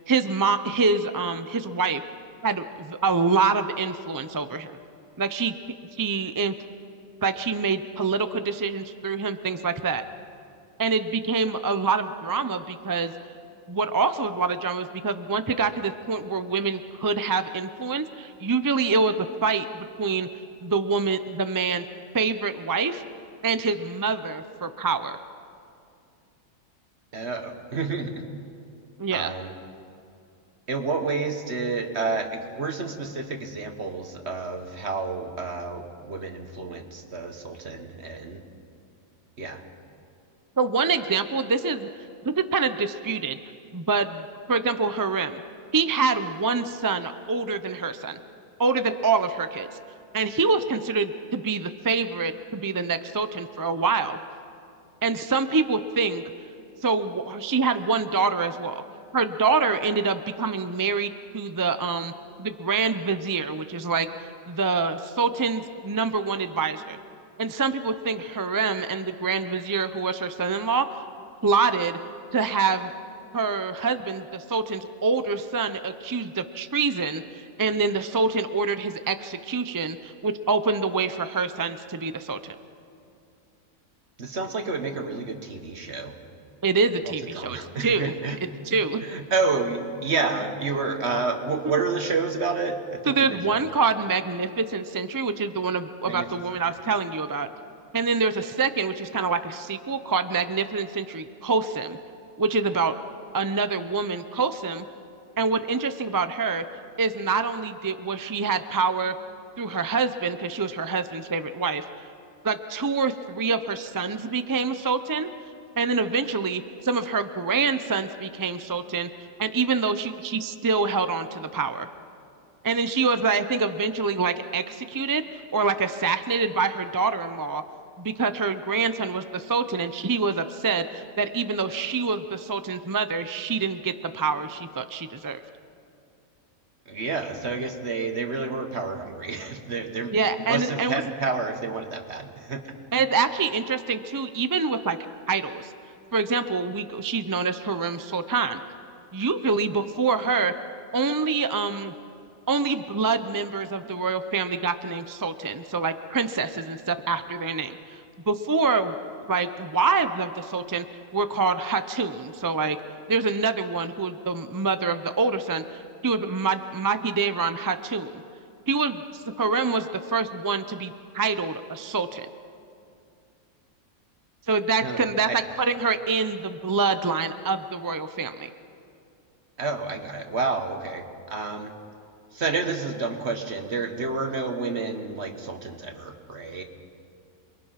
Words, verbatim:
his mom, his um, his wife had a lot of influence over him. Like she, she, in, like she made political decisions through him, things like that. And it became a lot of drama because what also was a lot of drama is because once it got to this point where women could have influence, usually it was a fight between the woman, the man's favorite wife and his mother for power. Yeah. Yeah. Um, in what ways did, uh, were some specific examples of how uh, women influenced the Sultan? And yeah. For one example, this is this is kind of disputed, but for example, Hurrem, he had one son older than her son, older than all of her kids. And he was considered to be the favorite to be the next Sultan for a while. And some people think, so she had one daughter as well. Her daughter ended up becoming married to the um, the Grand Vizier, which is like the Sultan's number one advisor. And some people think Hurrem and the Grand Vizier, who was her son-in-law, plotted to have her husband, the Sultan's older son, accused of treason, and then the Sultan ordered his execution, which opened the way for her sons to be the Sultan. This sounds like it would make a really good T V show. It is a T V show. It's two. It's two. Oh, yeah. You were, uh, what are the shows about it? So there's one called Magnificent Century, which is the one about the woman I was telling you about. And then there's a second, which is kind of like a sequel, called Magnificent Century Kosim, which is about another woman, Kosim. And what's interesting about her is not only did was she had power through her husband, because she was her husband's favorite wife, like two or three of her sons became Sultan. And then eventually, some of her grandsons became Sultan, and even though she she still held on to the power. And then she was, I think, eventually like executed or like assassinated by her daughter-in-law because her grandson was the Sultan, and she was upset that even though she was the Sultan's mother, she didn't get the power she thought she deserved. Yeah, so I guess they, they really were power hungry. they they yeah, must and, have and had power if they wanted that bad. And it's actually interesting too, even with like titles. For example, we she's known as Hurrem Sultan. Usually before her, only um only blood members of the royal family got the name Sultan. So like princesses and stuff after their name. Before, like wives of the Sultan were called Hatun. So like there's another one who was the mother of the older son. He was Mahidevran Hatun. He was, Hurrem was the first one to be titled a sultan. So that's, oh, that's I, like putting her in the bloodline of the royal family. Oh, I got it. Wow, okay. Um, so I know this is a dumb question. There there were no women like sultans ever, right?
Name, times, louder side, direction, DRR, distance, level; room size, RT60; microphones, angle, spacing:
voice 1, 0.1-2.0 2.4-4.7 5.2-5.5 6.0-6.5 7.2-10.0 10.8-13.1 13.7-20.3 20.6-21.8 22.1-23.0 23.4-25.2 29.0-29.3 40.6-41.9 42.2-43.4 43.7-45.4 45.7-48.2 48.6-49.7 50.1-54.2 55.0-56.2 56.8-58.8 59.1-62.1 62.4-64.1 64.5-67.0 67.4-70.9 71.4-72.0 72.3-72.9 73.3-82.5 86.6-88.1 88.7-89.0 93.1-97.5 97.9-102.0 102.4-102.9 103.3-104.8 105.4-106.6 107.0-109.1 109.6-111.8 112.4-115.3 115.8-119.1 119.4-121.9 122.6-125.2 125.5-127.6 128.0-135.4 140.1-141.0 142.9-145.0 145.3-145.7 146.1-148.6 149.1-150.5 150.9-151.9 152.5-158.0 158.3-159.0 159.3-160.8 161.1-162.8 163.1-168.2 168.7-172.3 174.5-178.5, right 4 dB, 30° right, 10 dB, 0.3 m, -26 dB
voice 2, 27.1-28.2 29.1-29.5 30.7-38.4 39.4-39.6 84.2-86.1 87.0-88.4 89.0-93.4 96.0-96.3 136.9-140.1 140.5-142.7 174.8-175.4 179.6-181.7 182.3-186.6, right 4 dB, 50° right, 6 dB, 1.8 m, -29 dB
27.5 x 22.0 x 5.9 m, 2.5 s
omnidirectional pair, 1.5 m